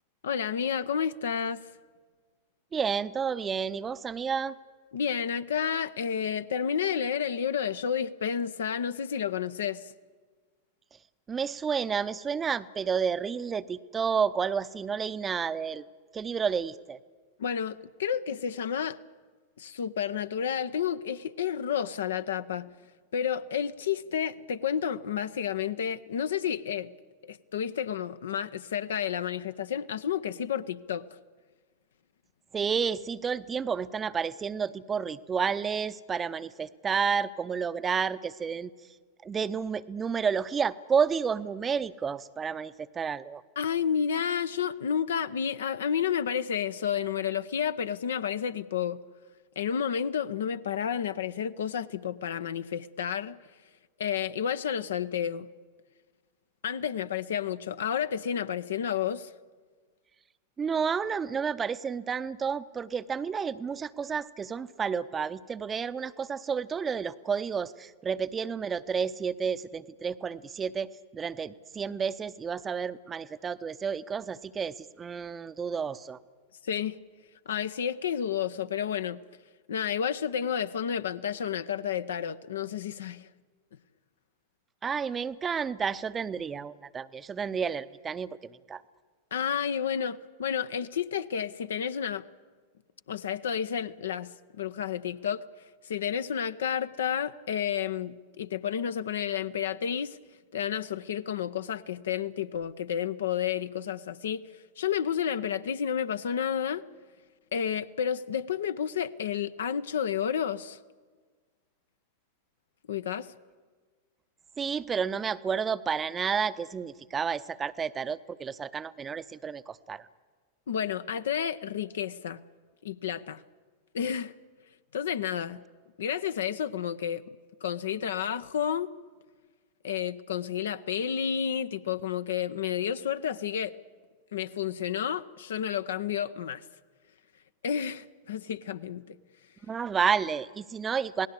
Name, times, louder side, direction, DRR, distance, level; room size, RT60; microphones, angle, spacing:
voice 1, 0.2-1.6 4.9-9.8 17.4-19.0 19.6-22.7 23.1-26.9 27.2-31.0 43.6-49.0 49.6-53.4 54.0-55.5 56.6-59.3 76.6-77.0 77.5-79.2 79.7-83.3 89.3-92.2 93.1-95.4 95.9-100.2 100.5-104.4 104.8-106.8 107.5-110.8 112.9-113.3 120.7-122.4 122.8-123.4 123.9-124.3 124.9-125.6 126.0-127.2 127.6-128.9 129.8-133.7 134.3-136.6 137.6-139.2, left 8 dB, 65° left, 13 dB, 0.7 m, -31 dB
voice 2, 2.7-4.6 11.3-15.8 16.1-17.0 32.5-38.7 39.2-43.4 60.6-76.2 84.8-88.3 88.7-88.8 114.6-120.1 139.7-141.3, right 6 dB, 20° right, 14 dB, 0.7 m, -30 dB
27.5 x 18.5 x 8.4 m, 1.5 s
figure-of-eight pair, 90°, 0 cm